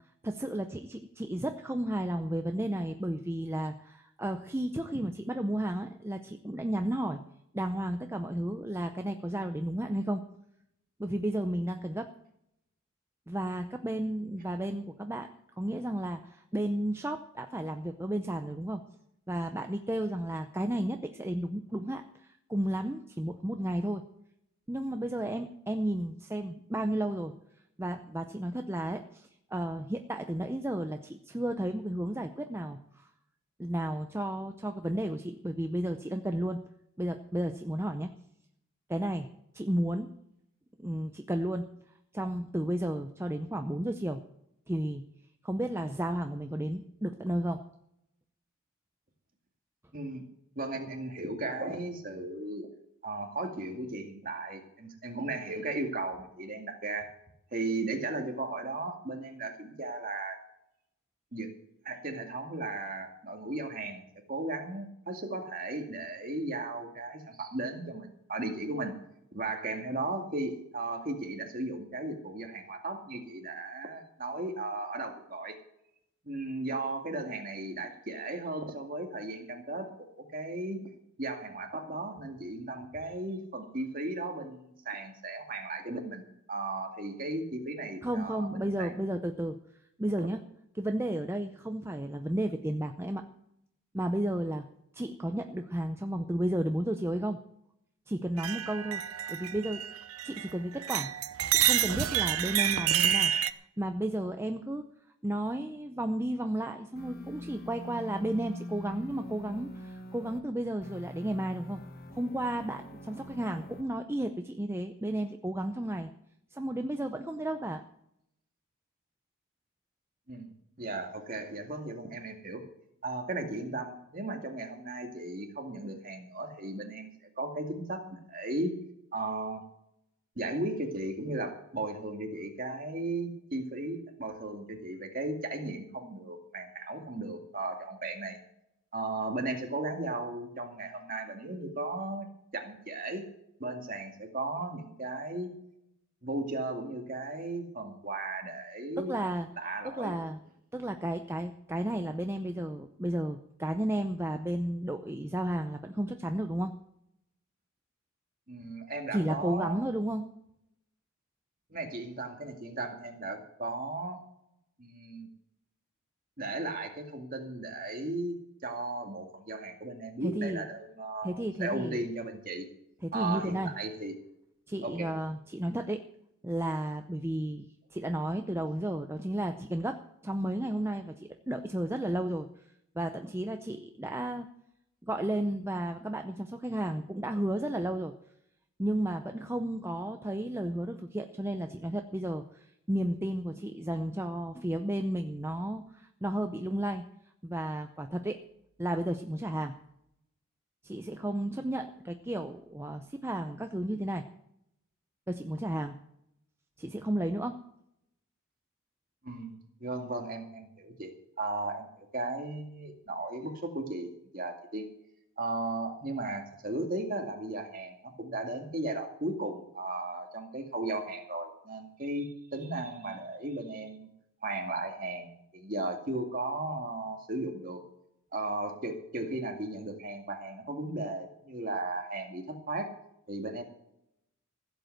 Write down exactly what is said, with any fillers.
Thật sự là chị chị chị rất không hài lòng về vấn đề này, bởi vì là, ờ, khi trước khi mà chị bắt đầu mua hàng á, là chị cũng đã nhắn hỏi đàng hoàng tất cả mọi thứ là cái này có giao được đến đúng hạn hay không? Bởi vì bây giờ mình đang cần gấp. Và các bên và bên của các bạn có nghĩa rằng là bên shop đã phải làm việc với bên sàn rồi, đúng không? Và bạn đi kêu rằng là cái này nhất định sẽ đến đúng đúng hạn, cùng lắm chỉ một một ngày thôi. Nhưng mà bây giờ em em nhìn xem bao nhiêu lâu rồi, và và chị nói thật là ấy, ờ, hiện tại từ nãy đến giờ là chị chưa thấy một cái hướng giải quyết nào nào cho cho cái vấn đề của chị, bởi vì bây giờ chị đang cần luôn. Bây giờ bây giờ chị muốn hỏi nhé, cái này chị muốn ừm, chị cần luôn trong từ bây giờ cho đến khoảng bốn giờ chiều, thì không biết là giao hàng của mình có đến được tận nơi không? Ừ, vâng, em em hiểu cái sự ờ, khó chịu của chị hiện tại. em em cũng đang hiểu cái yêu cầu mà chị đang đặt ra. Thì để trả lời cho câu hỏi đó, bên em đã kiểm tra là dự, trên hệ thống là đội ngũ giao hàng sẽ cố gắng hết sức có thể để giao cái sản phẩm đến cho mình ở địa chỉ của mình. Và kèm theo đó, khi ờ, khi chị đã sử dụng cái dịch vụ giao hàng hỏa tốc như chị đã nói ờ, ở đầu cuộc gọi, ừm, do cái đơn hàng này đã trễ hơn so với thời gian cam kết của cái giao hàng hỏa tốc đó, nên chị yên tâm cái phần chi phí đó bên sàn sẽ hoàn lại cho bên mình. Ờ, thì cái chi phí này Không ờ, không, bên bây giờ sàn. bây giờ từ từ. Bây giờ nhé, cái vấn đề ở đây không phải là vấn đề về tiền bạc nữa em ạ. Mà bây giờ là chị có nhận được hàng trong vòng từ bây giờ đến bốn giờ chiều hay không? Chỉ cần nói một câu thôi, bởi vì bây giờ chị chỉ cần cái kết quả, chị không cần biết là bên em làm như thế nào. Mà bây giờ em cứ nói vòng đi vòng lại, xong rồi cũng chỉ quay qua là bên em sẽ cố gắng, nhưng mà cố gắng cố gắng từ bây giờ rồi lại đến ngày mai, đúng không? Hôm qua bạn chăm sóc khách hàng cũng nói y hệt với chị như thế, bên em sẽ cố gắng trong ngày, xong rồi đến bây giờ vẫn không thấy đâu cả. Ừ. Dạ, ok, dạ vâng, dạ vâng, em em hiểu. Ờ, cái này chị yên tâm, nếu mà trong ngày hôm nay chị không nhận được hàng nữa thì bên em sẽ có cái chính sách để ờ, giải quyết cho chị, cũng như là bồi thường cho chị cái chi phí, bồi thường cho chị về cái trải nghiệm không được hoàn hảo, không được ờ, trọn vẹn này. Ờ, bên em sẽ cố gắng giao trong ngày hôm nay, và nếu như có chậm trễ, bên sàn sẽ có những cái voucher cũng như cái phần quà để tức là tạ tức lỗi. là tức là cái cái cái này là bên em bây giờ bây giờ cá nhân em và bên đội giao hàng là vẫn không chắc chắn được, đúng không? Ừm, em Chỉ đã là cố gắng có thôi, đúng không? cái này chị yên tâm, cái này chị yên tâm, em đã có ừm, để lại cái thông tin để cho bộ phận giao hàng của bên em thế biết đây là thì đơn ờ, thế thì sẽ thế ưu thì tiên cho bên chị. thế thì như Ờ, thế Hiện này, tại thì ok. chị ờ, chị nói thật đấy, là bởi vì chị đã nói từ đầu đến giờ đó chính là chị cần gấp trong mấy ngày hôm nay, và chị đã đợi chờ rất là lâu rồi. Và thậm chí là chị đã gọi lên và các bạn bên chăm sóc khách hàng cũng đã hứa rất là lâu rồi, nhưng mà vẫn không có thấy lời hứa được thực hiện. Cho nên là chị nói thật, bây giờ niềm tin của chị dành cho phía bên mình nó nó hơi bị lung lay. Và quả thật đấy, là bây giờ chị muốn trả hàng, chị sẽ không chấp nhận cái kiểu uh, ship hàng các thứ như thế này. Giờ chị muốn trả hàng, chị sẽ không lấy nữa. Ừ. Vâng, vâng, em em hiểu chị. Ờ, em hiểu cái nỗi bức xúc của chị và chị Tiên. Ờ, nhưng mà thật sự rất tiếc á, là bây giờ hàng nó cũng đã đến cái giai đoạn cuối cùng ờ, trong cái khâu giao hàng rồi, nên cái tính năng mà để bên em hoàn lại hàng hiện giờ chưa có ờ, sử dụng được. Ờ, trừ, trừ khi nào chị nhận được hàng và hàng nó có vấn đề cũng như là hàng bị thất thoát, thì bên em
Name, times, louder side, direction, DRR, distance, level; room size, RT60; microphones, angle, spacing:
voice 1, 0.2-7.2 7.5-10.2 11.0-12.1 13.3-15.3 15.6-18.8 19.3-24.0 24.7-27.3 27.8-33.1 33.6-36.6 37.0-38.1 38.9-39.3 39.5-40.1 40.8-41.7 42.1-44.2 44.7-45.0 45.4-47.6 88.0-89.6 90.0-90.4 90.7-93.2 93.9-94.7 94.9-97.4 98.1-99.0 99.3-99.8 100.2-101.1 101.5-104.9 105.2-111.8 112.1-116.1 116.5-117.8 149.0-149.5 149.8-150.4 150.7-156.7 159.1-160.3 170.2-170.7 171.2-172.0 173.0-173.7 174.7-176.1 176.4-182.5 183.0-184.5 185.1-188.1 188.8-197.1 197.4-198.4 198.8-199.7 200.8-204.2 205.3-205.9 206.8-207.6, right 1 dB, 10° right, 6 dB, 0.6 m, -33 dB
voice 2, 50.6-52.7 53.0-57.1 57.5-60.4 61.3-61.5 61.8-64.0 64.3-68.9 69.3-75.6 76.2-80.8 81.2-86.2 86.5-88.9 120.3-120.5 120.8-122.6 123.0-127.1 127.4-128.8 129.1-129.6 130.4-138.4 138.9-143.3 143.6-145.5 146.2-149.1 149.6-150.2 158.5-159.8 161.7-164.2 164.8-165.3 166.4-168.4 168.6-171.3 171.6-172.7 173.1-174.1 174.8-175.1 209.2-211.1 211.4-214.9 215.4-224.1 224.4-227.8 228.3-232.9 233.3-233.6, right 2 dB, 40° right, 4 dB, 2.2 m, -36 dB
sound 1, 98.4-100.5 100.8-103.5, right 11 dB, 85° right, 0.6 m, -28 dB
sound 2, 107.0-110.4 110.8-113.8, left 1 dB, 45° left, 1.5 m, -44 dB
15.5 x 7.9 x 7.8 m, 0.76 s
head